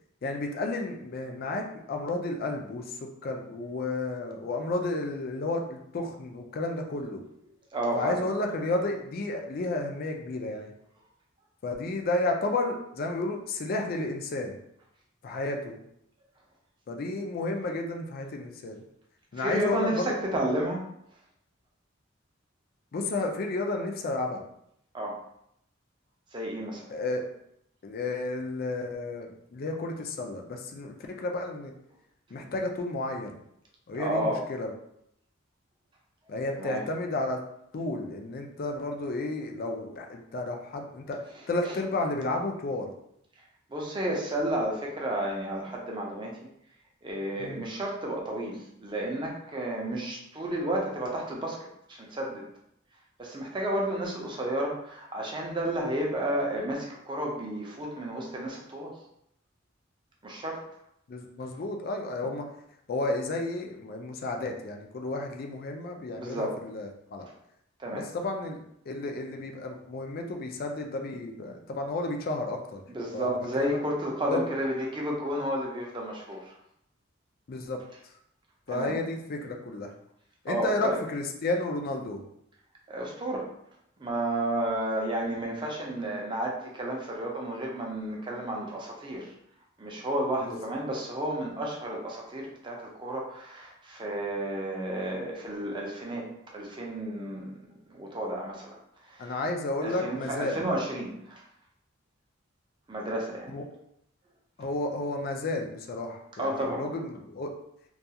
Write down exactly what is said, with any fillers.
يعني بتقلل معاك امراض القلب والسكر و... وامراض اللي هو التخن والكلام ده كله. اه فعايز اقول فاهمك. لك الرياضه دي ليها اهميه كبيره يعني. فدي ده يعتبر زي ما بيقولوا سلاح للانسان في حياته. فدي مهمه جدا في حياه الانسان. انا في عايز اقول رياضة لك نفسك برضو، تتعلمها؟ بص أنا في رياضه أنا نفسي العبها. اه، زي ايه مثلا؟ آه، ال- اللي هي كره السله. بس الفكره بقى ان محتاجه طول معين، وهي دي اه المشكله. هي تمام. بتعتمد على الطول، ان انت برضو ايه، لو انت لو حد انت تلات ارباع اللي بيلعبوا طوال. بص، هي السلة على فكرة يعني على حد معلوماتي آه، مش امم. شرط تبقى طويل، لأنك آه، مش طول الوقت هتبقى تحت الباسكت عشان تسدد، بس محتاجة برضو الناس القصيرة، عشان ده اللي هيبقى آه، ماسك الكرة بيفوت من وسط الناس الطوال. مش شرط. مظبوط ايوه. هما هو زي ايه المساعدات يعني، كل واحد ليه مهمة بيعملها في بالظبط. الملعب. تمام. بس طبعا اللي اللي بيبقى مهمته بيسدد ده بيبقى طبعا هو اللي بيتشهر اكتر، فانا بالظبط زي بكلمك. كرة القدم كده، اللي بيجيب الجون هو اللي بيفضل مشهور. بالظبط. فهي تمام. دي الفكرة كلها. انت اه ايه رأيك طيب. في كريستيانو رونالدو؟ أسطورة. ما يعني ما ينفعش ان نعدي كلام في الرياضة من غير ما نتكلم عن الأساطير. مش هو لوحده بز... كمان، بس هو من أشهر الأساطير بتاعة الكورة في في الألفينات، ألفين وطالع مثلا. انا عايز اقول لك ألفين في مازال. ألفين وعشرين مدرسة يعني. هو هو هو مازال بصراحة اه يعني طبعا. الراجل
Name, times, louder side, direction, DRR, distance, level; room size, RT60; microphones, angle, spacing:
voice 1, 0.2-7.2 7.9-10.7 11.6-14.5 15.2-15.8 16.9-18.8 19.3-20.1 22.9-24.4 26.9-27.2 27.8-31.7 32.3-33.4 33.9-34.7 36.3-37.4 37.7-42.9 47.4-47.6 61.1-62.5 62.9-67.3 67.9-72.8 73.1-73.3 73.6-73.8 74.3-74.5 77.5-77.8 78.7-79.9 80.4-82.2 90.4-90.5 99.2-100.6 103.5-103.6 104.6-107.5, left 2 dB, 50° left, 3 dB, 0.4 m, -32 dB
voice 2, 7.7-8.2 19.4-20.8 24.9-25.2 26.3-26.9 34.0-34.5 36.6-36.9 41.6-41.8 43.7-46.3 47.0-52.4 53.2-58.9 60.2-60.6 66.2-66.6 67.8-68.1 72.9-76.5 78.7-79.0 80.5-81.0 82.9-83.5 84.0-89.3 89.8-97.5 97.9-98.8 99.0-99.4 99.8-101.4 102.9-103.5 106.4-106.8, right 1 dB, 25° right, -1 dB, 0.5 m, -32 dB
2.3 x 2.3 x 2.7 m, 0.74 s
head